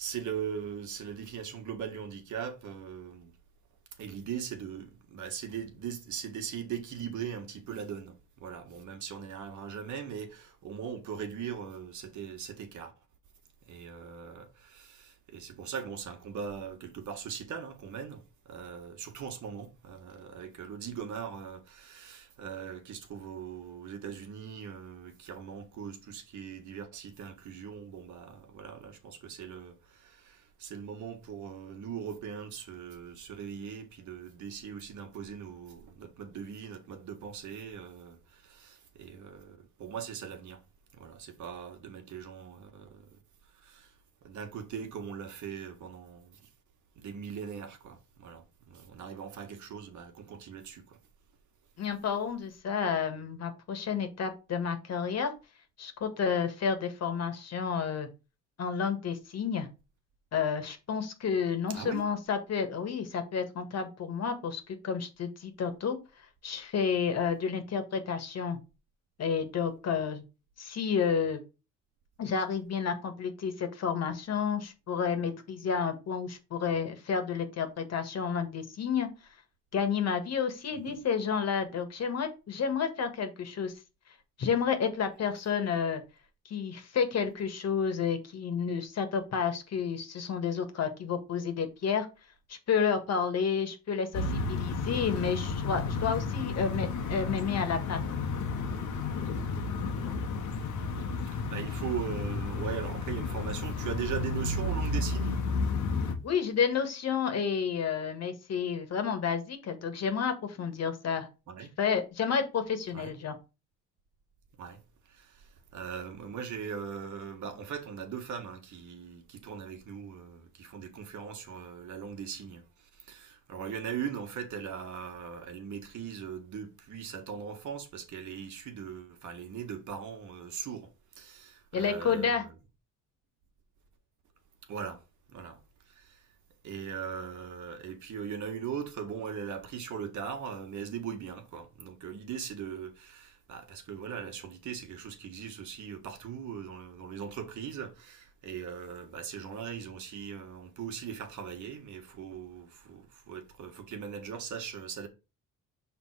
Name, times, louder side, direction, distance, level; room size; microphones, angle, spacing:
voice 1, 0.0-3.3 4.0-12.9 13.6-40.6 40.9-44.0 44.2-46.5 46.9-51.0 61.7-62.0 80.7-81.0 101.1-105.4 111.5-111.7 112.9-113.1 114.6-132.5 134.7-135.0 135.3-136.3 136.6-155.1, right 7 dB, 75° right, 1.6 m, -40 dB
voice 2, 51.8-55.3 55.8-58.1 58.6-59.7 60.3-66.0 66.4-68.6 69.2-70.2 70.6-71.4 72.2-79.1 79.7-83.7 84.4-86.0 86.5-92.1 92.5-98.0 106.2-111.3 111.8-113.3 131.7-132.4, left 6 dB, 60° left, 1.6 m, -30 dB
sound 1, 94.1-106.1, left 4 dB, 80° left, 1.3 m, -32 dB
5.8 x 3.5 x 4.8 m
cardioid pair, 90°, 30 cm